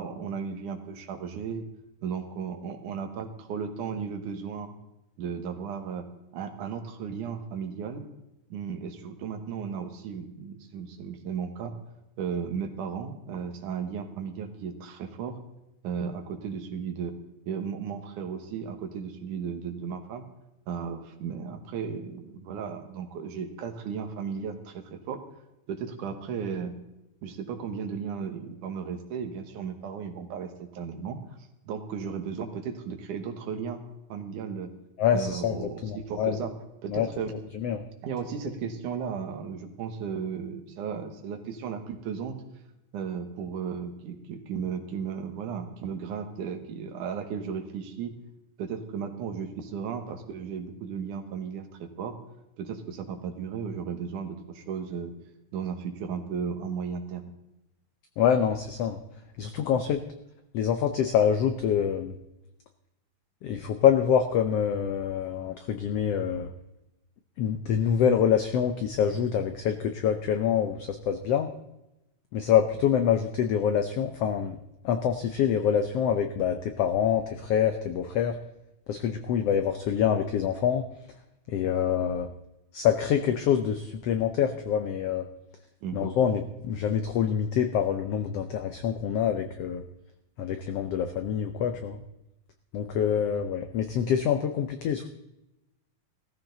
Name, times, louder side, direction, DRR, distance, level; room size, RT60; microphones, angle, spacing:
voice 1, 0.0-1.7 2.0-4.7 5.2-6.1 6.3-8.1 8.5-11.7 12.2-15.4 15.8-17.1 17.5-20.3 20.7-25.2 25.7-26.7 27.2-31.2 31.6-33.8 34.1-34.7 35.1-36.5 36.8-37.3 38.0-42.4 42.9-48.1 48.6-52.1 52.6-55.1 55.5-57.3 85.8-86.1, right 6 dB, 75° right, 7 dB, 2.7 m, -35 dB
voice 2, 35.0-36.4 36.9-37.1 37.5-37.8 58.2-59.0 59.4-60.0 60.5-62.1 63.4-66.5 67.4-71.5 72.3-74.6 74.8-78.4 78.9-80.8 81.5-82.3 82.7-85.2 85.9-89.8 90.4-92.0 92.7-95.1, left 8 dB, 80° left, 7 dB, 1.4 m, -26 dB
15.5 x 14.5 x 3.9 m, 0.91 s
omnidirectional pair, 3.7 m